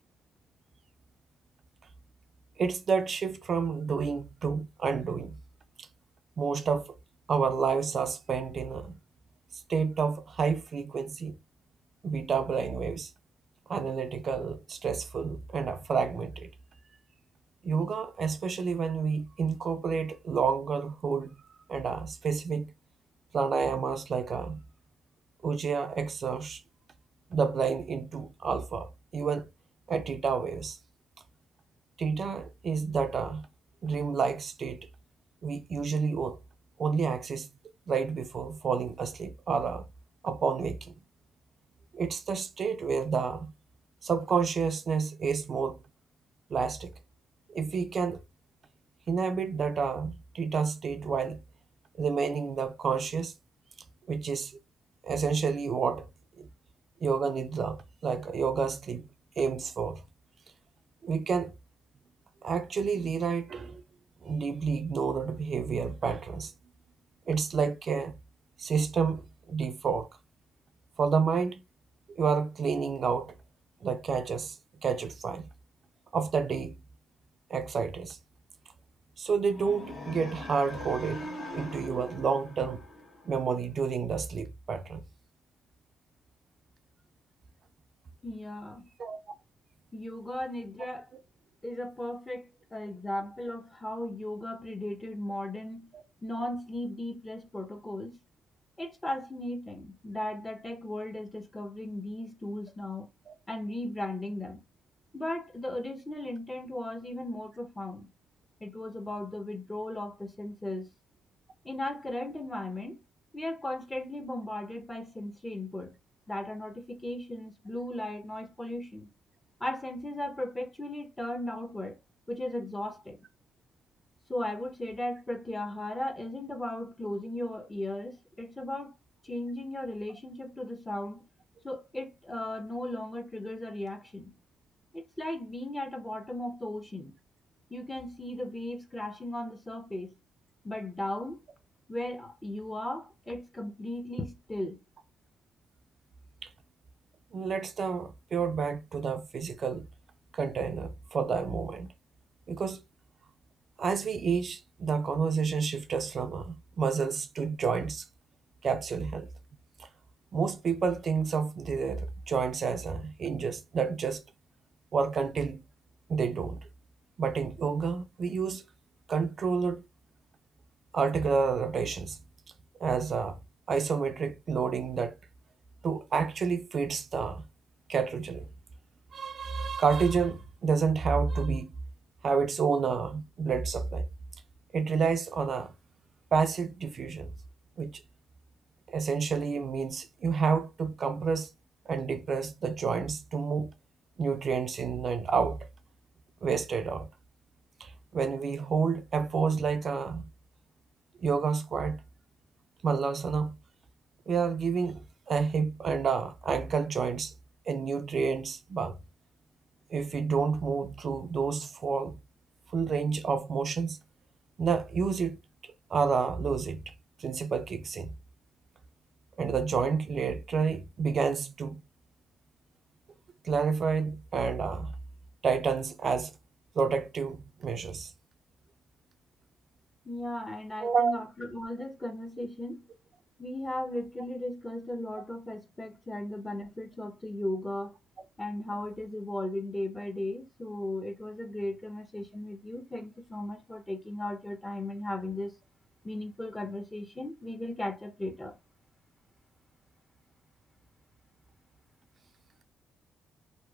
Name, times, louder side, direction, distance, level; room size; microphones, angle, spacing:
voice 1, 2.6-5.4 6.4-6.9 7.3-9.0 9.7-11.3 12.0-13.1 13.7-16.5 17.6-21.4 21.7-22.7 23.3-24.6 25.4-26.6 27.3-29.5 29.9-30.8 32.0-33.5 33.8-34.8 35.4-36.4 36.8-37.5 37.9-39.9 40.2-40.9 41.9-43.5 44.0-45.8 46.5-46.9 47.5-48.2 49.1-51.4 52.0-53.3 54.1-54.5 55.0-56.1 56.4-56.5 57.0-59.1 59.4-60.0 61.0-61.5 62.4-63.8 64.2-66.5 67.3-68.1 68.6-69.2 69.5-70.1 71.0-71.6 72.2-73.3 73.8-75.5 76.1-76.8 77.5-78.2 79.2-81.2 81.5-82.8 83.3-85.0 89.0-89.2 103.3-103.4 147.3-149.9 150.3-151.9 152.5-152.8 153.8-158.0 158.6-159.3 160.3-164.2 164.9-165.6 166.1-166.6 167.2-168.6 169.1-169.8 170.9-172.2 172.8-173.4 173.7-175.1 175.8-177.4 177.9-178.5 179.1-181.7 182.2-184.1 184.7-185.7 186.3-187.3 187.8-188.0 188.9-191.5 191.9-193.7 194.2-195.6 196.4-197.1 197.8-200.2 201.2-202.0 202.8-203.6 204.3-205.0 205.3-207.3 207.7-209.0 209.9-212.1 212.7-214.0 214.6-215.4 215.9-216.9 217.2-218.1 219.4-221.8 223.4-224.9 225.4-226.3 226.8-228.1 230.8-231.2, right 5 dB, 55° right, 0.3 m, -29 dB
sound 1, 79.5-83.6, left 1 dB, 55° left, 0.9 m, -42 dB
voice 2, 88.2-88.9 89.9-91.1 91.6-95.9 96.2-98.2 98.8-103.1 103.5-104.6 105.1-108.1 108.6-110.9 111.6-113.0 113.3-116.0 116.3-119.1 119.6-121.9 122.3-123.2 124.3-128.9 129.2-131.2 131.6-134.3 134.9-137.1 137.7-140.1 140.6-141.4 141.9-144.8 230.0-232.8 233.4-237.9 238.4-245.6 246.0-248.6, left 1 dB, 15° left, 0.7 m, -36 dB
2.9 x 2.0 x 2.3 m
cardioid pair, 70°, 0 cm